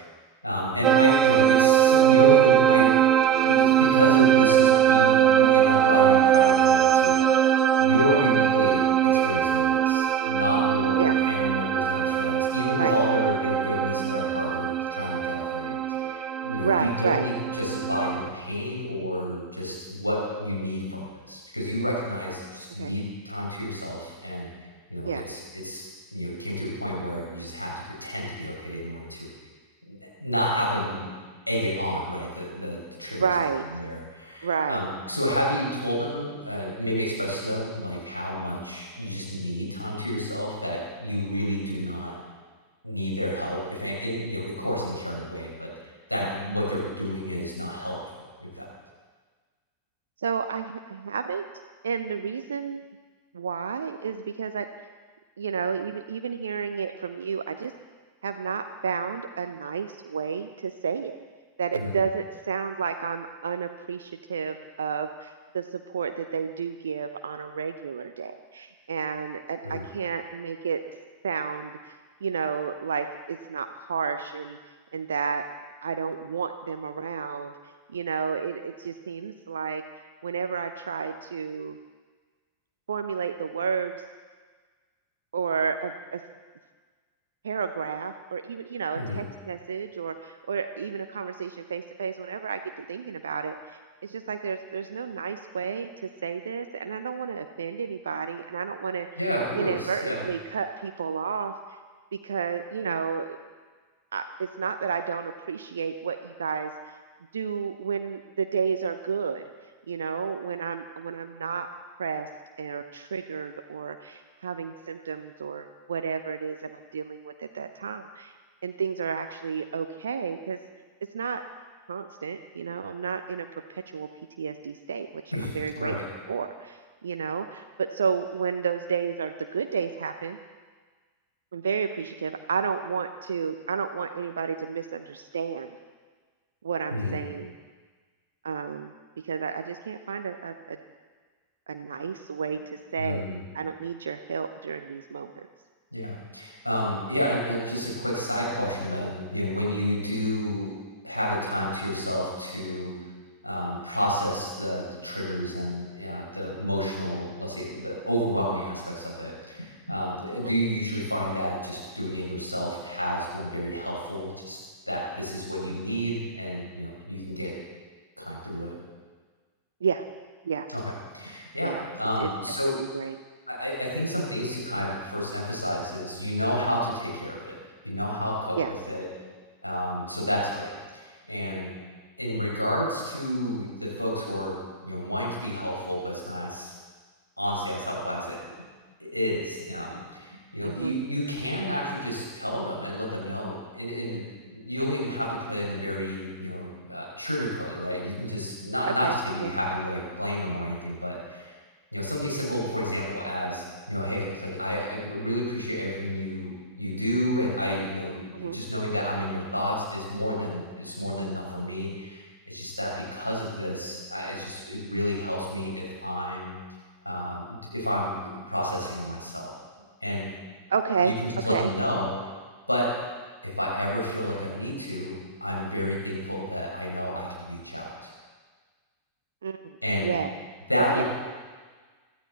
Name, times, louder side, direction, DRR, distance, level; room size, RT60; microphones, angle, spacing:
voice 1, 0.4-2.9 3.4-7.2 7.8-24.5 24.9-25.9 26.1-27.7 28.0-29.3 29.9-31.1 31.5-33.3 33.7-42.1 42.8-45.7 46.1-48.6 61.7-62.0 69.6-69.8 88.9-89.2 99.2-100.2 125.3-126.0 136.9-137.2 143.0-143.4 145.9-150.7 151.0-152.9 153.4-164.6 164.9-167.5 168.2-168.7 170.7-172.8 173.5-177.6 177.8-178.6 178.9-179.0 179.6-181.7 182.2-184.5 184.8-186.7 187.4-188.4 189.0-201.6 201.9-216.5 217.0-219.5 220.0-220.3 221.0-222.1 222.7-222.9 223.4-228.1 229.8-230.1 230.7-231.0, equal, 90° left, -4 dB, 5.8 m, -30 dB
sound 1, 0.8-18.3, right 11 dB, 30° right, 0.7 m, -21 dB
voice 2, 16.6-17.2 22.8-22.9 25.1-25.2 33.2-33.8 34.4-34.8 50.2-51.4 51.8-52.8 53.3-54.7 55.4-57.7 58.2-61.2 61.6-70.8 71.2-71.9 72.2-74.6 74.9-75.4 75.8-77.5 77.9-79.8 80.2-81.8 82.9-84.0 85.3-86.2 87.4-99.1 99.6-101.8 102.1-103.3 104.1-106.9 107.3-109.4 109.9-111.7 112.0-112.3 112.6-118.3 118.6-120.6 121.1-121.4 121.9-124.1 124.4-126.0 126.3-130.4 131.5-135.8 136.6-137.5 138.4-138.9 139.2-140.8 141.7-142.6 142.9-143.2 143.5-145.5 160.4-160.6 169.8-170.0 170.4-170.7 171.6-171.9 172.2-172.3 172.9-173.1 178.6-178.7 190.6-190.9 199.0-199.5 208.3-208.6 220.7-221.1 221.5-221.7 229.4-230.3 230.9-231.0, right 6 dB, 70° right, 7 dB, 0.7 m, -31 dB
25.0 x 13.5 x 4.2 m, 1.4 s
figure-of-eight pair, 90°, 0 cm